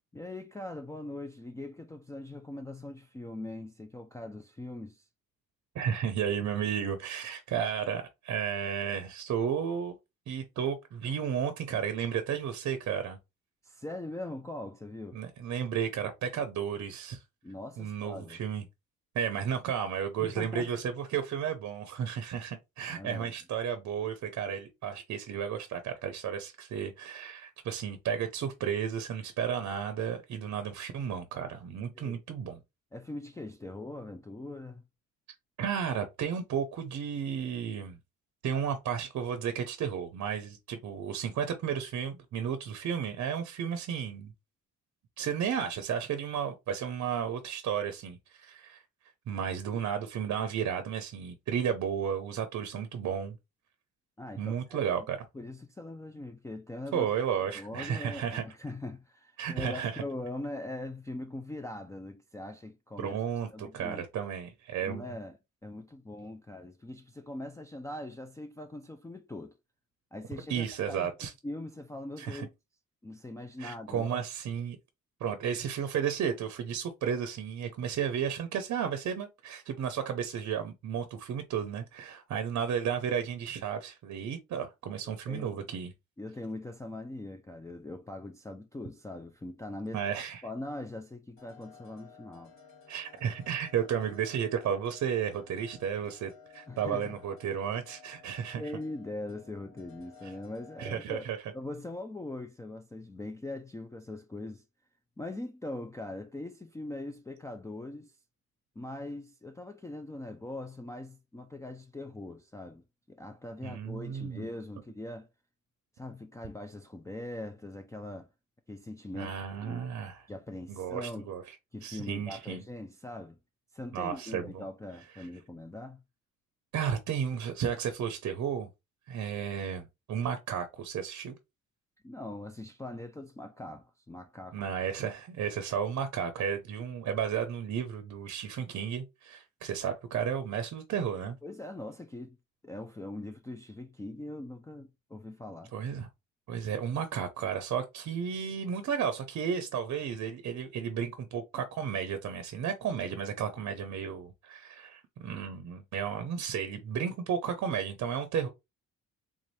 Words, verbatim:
E aí, cara, boa noite. Liguei porque eu tô precisando de recomendação de filme, hein? Você que é o cara dos filmes. E aí, meu amigo? Cara, é, estou e tô, vi um ontem, cara, e lembrei até de você, cara. Sério mesmo? Qual que você viu? Ne- Lembrei, cara, Pecadores, Nossa um novo senhora. filme. É, mas não, calma, eu gosto, lembrei de você porque o filme é bom. É uma Ah, história boa. Eu falei, cara, ele- acho que esse ele vai gostar, cara. Aquela história assim que você, tipo assim, pega de surpresa, você não espera nada e do nada é um filmão, cara. Muito, muito bom. é filme de quê? De terror, aventura? Cara, tem um pouco de. Tem uma parte que eu vou dizer que é de terror, mas, tipo, os cinquenta primeiros filme- minutos do filme é um filme assim. Você nem acha, você acha que é de uma. Vai ser uma outra história, assim. Mas do nada o filme dá uma virada, mas assim, trilha boa, os atores são muito bons. Ah, então Muito é legal, cara. por isso que você lembrou de mim, porque tem um negócio Foi, que eu lógico. adoro, é... tem um negócio que eu amo é, é filme com virada, né? Que você acha que começa achando Pronto, cara, que também. É. não é. É muito bom, cara. Porque, tipo, você começa achando, ah, eu já sei o que vai acontecer o filme todo. Aí você chega na Isso, metade exato. do filme e você fala, meu Deus, não sei mais nada. Como assim? Pronto, esse filme foi desse jeito. Eu fui de surpresa, assim, e aí comecei a ver achando que assim, ah, vai ser. uma- Tipo, na sua cabeça você já monta o filme todo, né? Aí do nada ele dá uma viradinha de chaves. Falei, eita, começou um filme novo aqui. E eu tenho muito essa mania, cara. Eu, eu pago de sabe tudo, sabe? O filme tá na metade. Eu É, falo, não, eu já sei o que que vai acontecer lá no final. eu tenho um amigo desse jeito. Eu falo, você é roteirista? É? Você tava lendo o roteiro antes? Quem me dera ser roteirista, né? Mas é, pra você é uma boa, que você é bastante bem criativo com essas coisas. Mas então, cara, tem esse filme aí, Os Pecadores, mas eu tava querendo um negócio mais uma pegada de terror, sabe? Ah, pra ver à noite Hum, mesmo, eu queria, sabe, ficar embaixo das cobertas, aquela, aquele sentimento de, ah, de gosto, apreensão gosto. que filme Sim, dá pra sim. gente, sabe? Você não tem Nossa, nenhum é bom. legal pra, pra me recomendar? Cara, tem um, já que você falou de terror, é, o Macaco, você assistiu? Não, assisti Planeta dos Macacos. Macaco. Não, essa, essa é só o Macaco. É, de um, é baseado no livro do Stephen King, que você sabe que o cara é o mestre do terror, né? Pois é, nossa, que é um, é um livro do Stephen King e eu nunca ouvi falar. Pois é. Pois é, um macaco, cara. Só que muito legal. Só que esse, talvez, ele, ele, ele brinca um pouco com a comédia também, assim. Não é comédia, mas é aquela comédia meio. Hum, meio não sei, ele brinca um pouco com a comédia. Então é um terror.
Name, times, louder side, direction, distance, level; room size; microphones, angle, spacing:
voice 1, 0.1-5.0 13.6-15.2 17.4-18.4 20.2-20.7 22.9-23.3 32.0-32.2 32.9-34.8 49.5-49.6 54.2-55.1 55.3-57.1 57.5-63.2 63.5-64.1 64.8-65.4 65.6-69.6 70.1-71.1 71.4-72.5 73.0-74.2 75.3-75.4 85.0-85.6 86.2-90.1 90.4-92.5 96.7-97.2 98.6-101.3 101.5-104.6 105.2-108.1 108.8-115.3 116.0-118.3 118.7-119.9 120.3-121.3 121.7-123.4 123.7-126.0 132.0-134.6 141.4-142.4 142.6-145.7, left 2 dB, 10° left, 0.4 m, -41 dB
voice 2, 5.7-10.0 10.3-13.2 15.1-17.2 17.8-18.6 19.1-32.6 35.6-38.0 38.4-44.3 45.2-48.8 49.3-53.4 54.4-55.2 56.9-58.4 59.4-60.0 63.0-65.0 70.5-71.3 72.2-72.5 73.6-74.8 75.2-85.9 89.9-90.4 92.9-98.6 100.2-100.3 100.8-101.4 113.6-114.5 119.2-120.2 120.7-121.4 121.8-122.6 123.9-124.6 125.2-125.3 126.7-128.7 129.1-131.4 134.5-141.4 145.7-146.1 146.5-158.5, right 8 dB, 60° right, 0.6 m, -33 dB
sound 1, 91.4-101.0, left 6 dB, 75° left, 2.1 m, -55 dB
3.6 x 2.6 x 3.1 m
cardioid pair, 90°, 30 cm